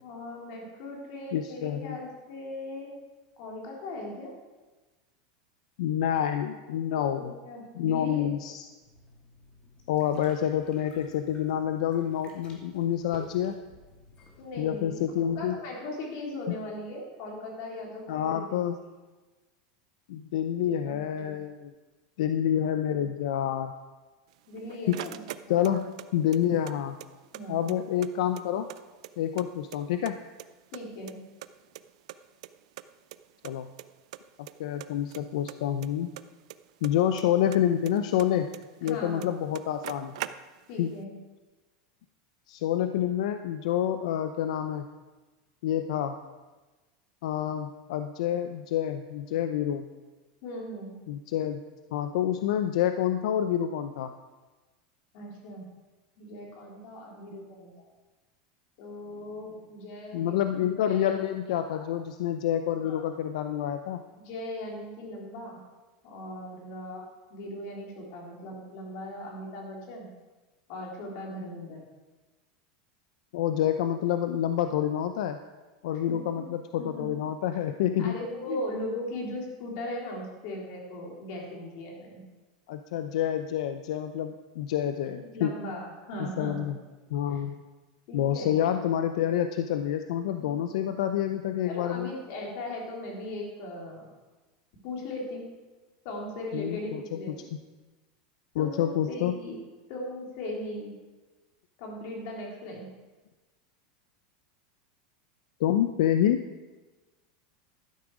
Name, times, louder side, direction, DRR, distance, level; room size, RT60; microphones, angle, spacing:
voice 1, 0.0-3.0 3.4-4.3 7.1-8.3 14.4-18.6 20.8-21.3 24.5-25.6 27.3-27.7 30.7-31.2 38.8-39.4 40.7-41.1 50.4-50.9 55.1-55.7 56.2-57.7 58.8-60.5 60.9-61.1 61.5-61.9 62.8-63.0 64.2-65.6 66.0-70.1 70.7-71.8 76.1-76.2 76.8-77.0 78.0-82.2 85.0-86.6 87.3-87.4 88.1-88.6 90.4-90.8 91.7-94.2 94.8-95.4 96.0-97.4 98.6-99.6 99.9-100.9 101.8-102.9, left 1 dB, 55° left, -1 dB, 3.8 m, -38 dB
voice 2, 1.3-2.0 5.8-7.3 7.8-8.7 9.9-13.6 14.6-15.6 16.5-16.6 18.1-18.8 20.1-21.7 22.2-23.7 24.9-25.0 25.5-27.0 27.5-28.7 29.2-30.2 33.4-33.7 34.6-36.1 36.8-38.5 38.8-40.1 40.8-40.9 42.5-44.9 45.6-46.2 47.2-49.9 51.1-51.6 51.9-54.1 60.1-64.0 73.3-75.4 75.8-78.1 78.5-78.6 82.7-85.5 86.2-86.8 87.1-87.6 88.1-92.1 96.5-97.3 98.5-99.3 105.6-106.4, left 10 dB, 75° left, 8 dB, 0.6 m, -28 dB
sound 1, 8.8-15.5, left 2 dB, 30° left, 2.6 m, -53 dB
sound 2, 24.3-26.1 26.3-27.4 27.7-27.8 28.0-29.4 29.7-30.5 30.7-32.2 32.4-32.5 32.8-32.9 33.1-33.2 33.4-33.8 34.1-34.5 34.8-37.2 37.5-38.9 39.2-39.3 39.5-40.8, right 14 dB, 70° right, 0.5 m, -41 dB
12.5 x 10.0 x 4.9 m, 1.2 s
supercardioid pair, 150°, 4 cm